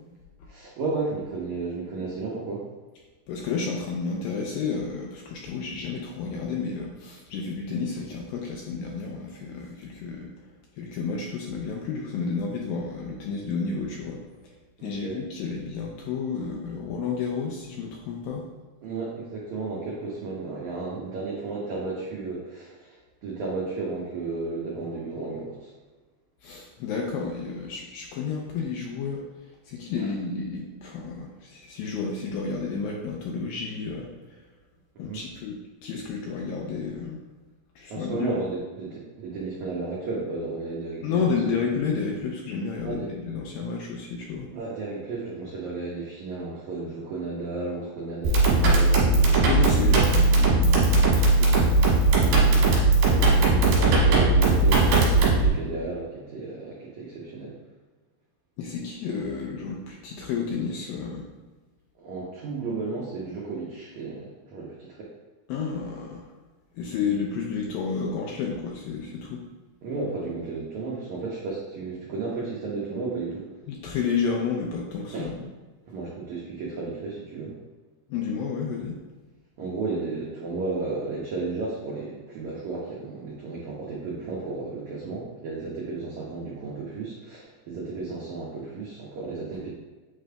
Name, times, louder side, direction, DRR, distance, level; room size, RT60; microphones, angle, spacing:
voice 1, 0.5-2.7 14.8-15.2 18.3-18.4 18.8-25.7 30.0-30.1 35.1-35.2 37.9-41.3 42.8-43.1 44.5-50.0 52.1-57.6 62.0-65.1 69.8-73.5 75.1-75.3 75.9-77.5 79.6-89.7, right 3 dB, 90° right, -5 dB, 1.6 m, -33 dB
voice 2, 3.3-10.3 10.8-14.2 14.8-18.5 26.4-29.2 29.7-34.1 35.0-37.2 37.8-38.3 41.0-44.5 49.4-51.8 58.6-61.3 65.5-66.3 66.8-69.4 73.7-75.5 78.1-79.0, left 5 dB, 85° left, -1 dB, 2.0 m, -31 dB
sound 1, 48.2-55.5, right 2 dB, 65° right, 2.9 m, -19 dB
8.6 x 5.1 x 2.3 m, 1.3 s
omnidirectional pair, 4.8 m